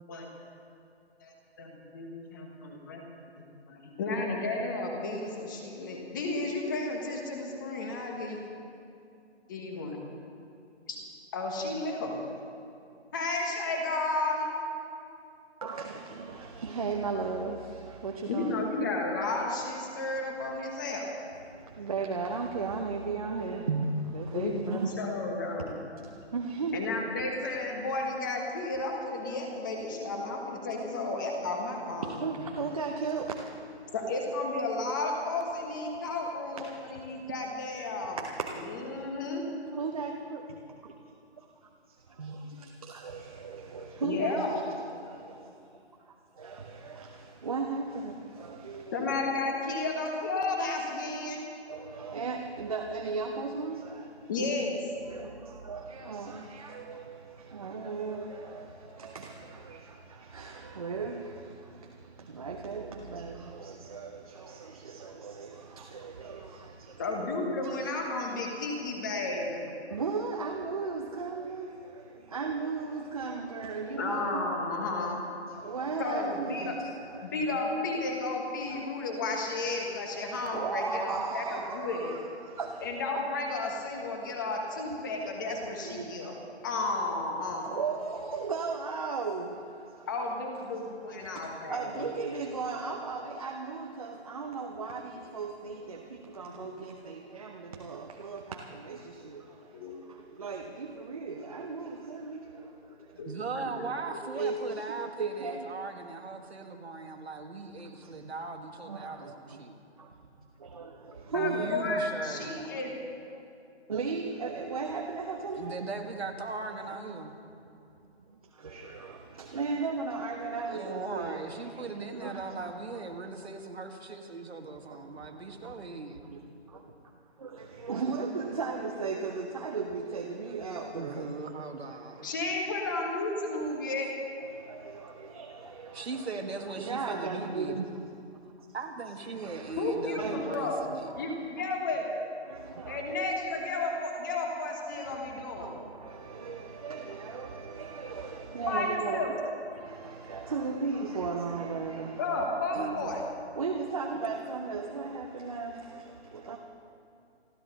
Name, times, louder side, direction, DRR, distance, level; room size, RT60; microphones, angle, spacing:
voice 1, 1.2-3.0 3.7-8.4 9.5-10.0 10.9-11.0 11.3-12.2 13.1-14.5 18.3-21.0 24.3-25.7 26.7-32.2 33.9-38.2 38.7-39.4 44.0-44.5 48.9-51.4 54.3-54.8 67.0-69.7 74.0-75.2 76.0-76.7 77.2-82.1 82.8-86.3 86.6-87.7 90.1-91.9 96.5-96.8 99.7-99.9 103.2-103.3 103.6-104.2 111.3-112.9 132.2-134.1 139.8-140.8 141.2-142.1 142.9-145.7 148.7-149.3 152.2-153.2, left 2 dB, 20° left, 2 dB, 1.3 m, -32 dB
voice 2, 15.6-18.5 21.4-25.2 26.0-26.8 32.0-33.9 36.5-37.4 38.2-38.3 39.7-40.9 41.9-45.7 46.1-49.2 49.8-49.9 51.7-54.3 55.1-67.2 67.6-67.8 69.9-74.5 75.5-77.3 78.0-78.1 78.7-79.0 80.1-83.1 85.2-85.3 85.8-86.9 87.6-90.1 90.8-103.3 104.3-105.6 106.4-106.5 108.0-108.2 108.8-109.7 110.0-110.3 110.6-111.8 112.3-112.9 113.3-113.4 113.9-115.9 116.6-116.9 117.6-117.7 118.3-122.6 122.9-123.0 124.9-126.9 127.4-132.3 133.6-133.7 134.5-138.0 139.2-139.9 140.1-141.3 142.5-143.1 145.1-149.4 149.7-152.5 152.8-153.2 153.5-156.6, right 4 dB, 30° right, 2 dB, 0.8 m, -37 dB
voice 3, 103.1-109.8 111.3-112.6 115.6-117.4 120.7-126.2 130.9-132.3 135.9-137.8 138.7-141.1 152.7-153.0, right 3 dB, 70° right, 4 dB, 1.9 m, -39 dB
28.0 x 11.5 x 4.1 m, 2.6 s
figure-of-eight pair, 160°, 34 cm